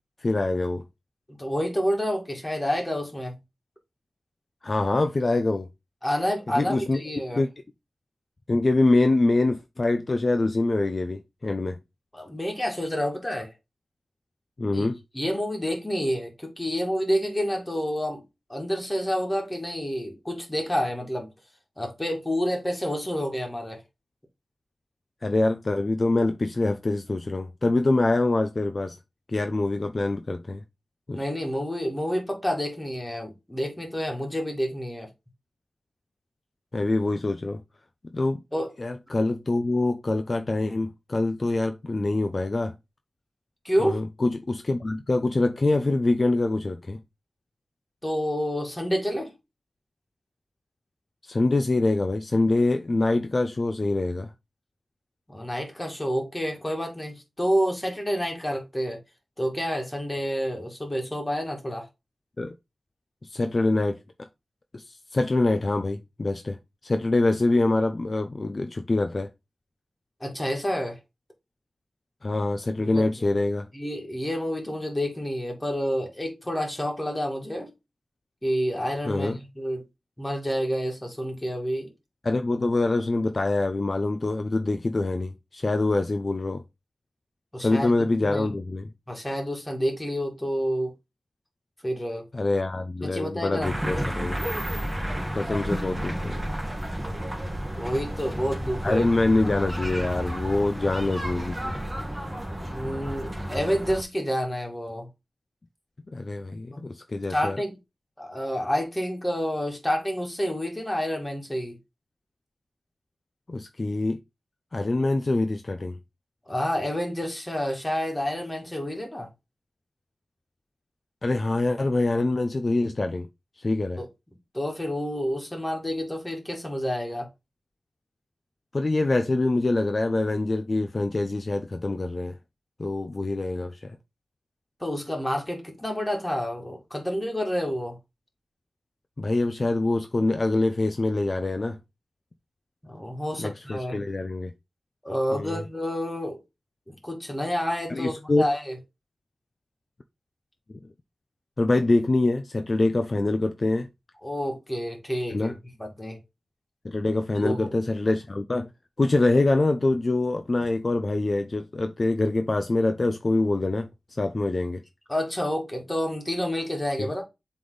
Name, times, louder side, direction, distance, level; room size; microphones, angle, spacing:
voice 1, 0.2-0.8 4.6-5.7 6.5-7.0 7.3-7.5 8.5-11.8 14.6-15.0 25.2-29.0 29.3-30.6 31.1-31.2 36.7-37.6 38.1-38.4 38.8-42.7 43.8-47.0 51.2-54.3 62.4-62.6 63.2-64.0 64.7-66.6 66.8-69.3 72.2-73.7 79.1-79.4 82.2-86.6 87.6-88.9 92.3-94.4 95.3-96.5 98.8-101.7 106.1-107.6 113.5-114.2 114.7-116.0 121.2-123.3 123.6-124.0 128.7-132.4 132.8-133.9 139.2-141.8 143.4-144.5 145.3-145.6 147.9-148.5 151.6-153.9 155.3-155.5 156.8-158.7 159.0-163.9 164.2-164.8 167.0-167.1, left 2 dB, 45° left, 0.6 m, -25 dB
voice 2, 1.4-3.4 6.0-7.4 12.1-13.5 14.7-14.9 15.1-18.2 18.5-21.3 21.8-23.8 31.1-35.1 38.5-38.7 43.6-44.0 48.0-49.3 55.3-59.0 59.4-61.9 70.2-71.0 72.8-73.1 73.7-77.7 78.4-79.8 80.2-81.9 87.5-87.9 88.2-88.5 89.1-90.9 91.8-92.2 93.0-94.1 97.7-99.1 99.4-99.6 102.6-105.1 106.7-106.8 107.3-107.8 108.2-111.8 116.5-119.3 124.0-124.1 124.5-127.3 134.8-138.0 142.8-144.0 145.0-146.4 146.9-148.8 154.2-156.2 157.4-157.7 165.1-167.2, equal, 15° left, 2.4 m, -29 dB
sound 1, 93.6-104.0, equal, 15° right, 2.3 m, -32 dB
7.7 x 3.6 x 4.0 m
wide cardioid pair, 70°, 0 cm